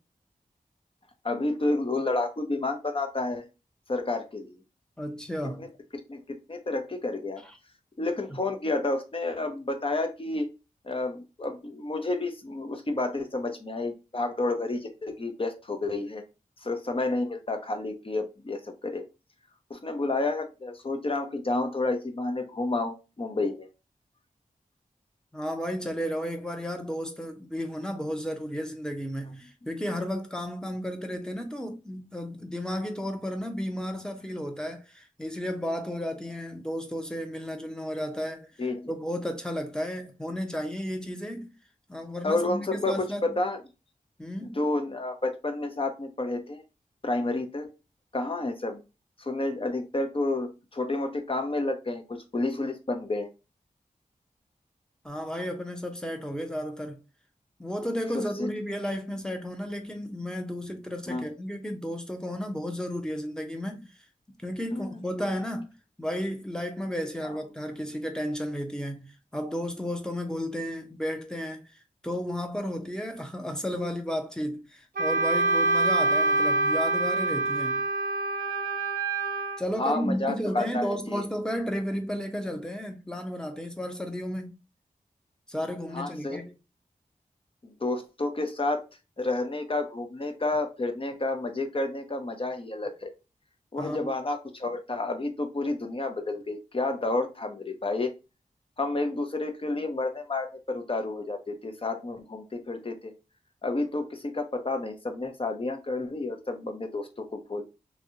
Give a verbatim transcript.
अभी तो एक वो लड़ाकू विमान बनाता है सरकार के लिए। अच्छा। कितने कितने कितने तरक्की कर गया। लेकिन फोन किया था उसने, अब बताया कि अ, अब मुझे भी उसकी बातें समझ में आई। भाग दौड़ भरी जिंदगी व्यस्त हो गई है। स- समय नहीं मिलता खाली कि अब ये सब करे। उसने बुलाया है, सोच रहा हूँ कि जाऊं थोड़ा इसी बहाने घूम आऊं मुंबई में। हाँ भाई, चले रहो एक बार यार, दोस्त भी होना बहुत जरूरी है जिंदगी में। क्योंकि हर वक्त काम काम करते रहते हैं ना, तो अ, दिमागी तौर पर ना बीमार सा फील होता है। इसलिए बात हो जाती है, दोस्तों से मिलना जुलना हो जाता है, जी तो जी। बहुत अच्छा लगता है। होने चाहिए ये चीजें, अ, वरना और उन समय के सबका साथ कुछ साथ। पता, हम्म। जो अ, बचपन में साथ में पढ़े थे प्राइमरी तक, कहाँ है सब। सुने अधिकतर तो छोटे मोटे काम में लग गए, कुछ पुलिस वुलिस बन गए। हाँ भाई, अपने सब सेट हो गए ज्यादातर। वो तो देखो सबसे। जरूरी भी है लाइफ में सेट होना, लेकिन मैं दूसरी तरफ से कह हम्म रहा हूँ क्योंकि दोस्तों का होना बहुत जरूरी है जिंदगी में। क्योंकि हम्म। होता है ना भाई, लाइफ में वैसे हर हाँ वक्त हर किसी के टेंशन रहती है। अब दोस्त वोस्तों में घुलते हैं बैठते हैं, तो वहां पर होती है असल वाली बातचीत। और भाई खूब मजा आता है, मतलब यादगारें रहती हैं। चलो हाँ, कभी मजा मिलके तो चलते हैं, आता है दोस्त जी। वोस्तों का ट्रिप व्रिप पे लेकर चलते हैं, प्लान बनाते हैं इस बार सर्दियों में, सारे घूमने हाँ सही। चलेंगे। दोस्तों के साथ रहने का, घूमने का, फिरने का, मजे करने का मजा ही अलग है। वह हाँ जमाना कुछ और था, अभी तो पूरी दुनिया बदल गई। क्या दौर था मेरे भाई। हम एक दूसरे के लिए मरने मारने पर उतारू हो जाते थे, साथ में घूमते फिरते थे। अभी तो किसी का पता नहीं, सबने शादियां कर ली और सब अपने दोस्तों को भूल।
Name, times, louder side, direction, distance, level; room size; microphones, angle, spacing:
voice 1, 1.2-3.5 3.9-4.6 5.6-5.7 6.1-6.2 6.5-7.4 8.0-10.5 10.8-16.2 16.6-19.0 19.7-23.7 38.6-38.9 42.2-43.6 44.4-46.6 47.0-47.7 48.1-48.8 49.2-53.3 58.1-58.5 61.1-61.2 64.7-65.0 79.8-81.2 85.9-86.4 87.6-88.9 89.2-93.1 93.7-98.1 98.8-103.1 103.6-107.6, left 2 dB, 40° left, 0.7 m, -30 dB
voice 2, 5.0-5.7 25.3-38.5 38.9-41.5 41.9-43.4 44.2-44.6 55.0-57.0 57.6-63.9 64.4-65.7 66.0-71.6 72.0-77.8 79.6-84.5 85.5-86.4 93.8-94.1, equal, 5° left, 0.7 m, -33 dB
Wind instrument woodwind instrument, 75.0-79.6, right 2 dB, 85° right, 0.8 m, -25 dB
3.1 x 2.7 x 2.6 m
wide cardioid pair, 65°, 15 cm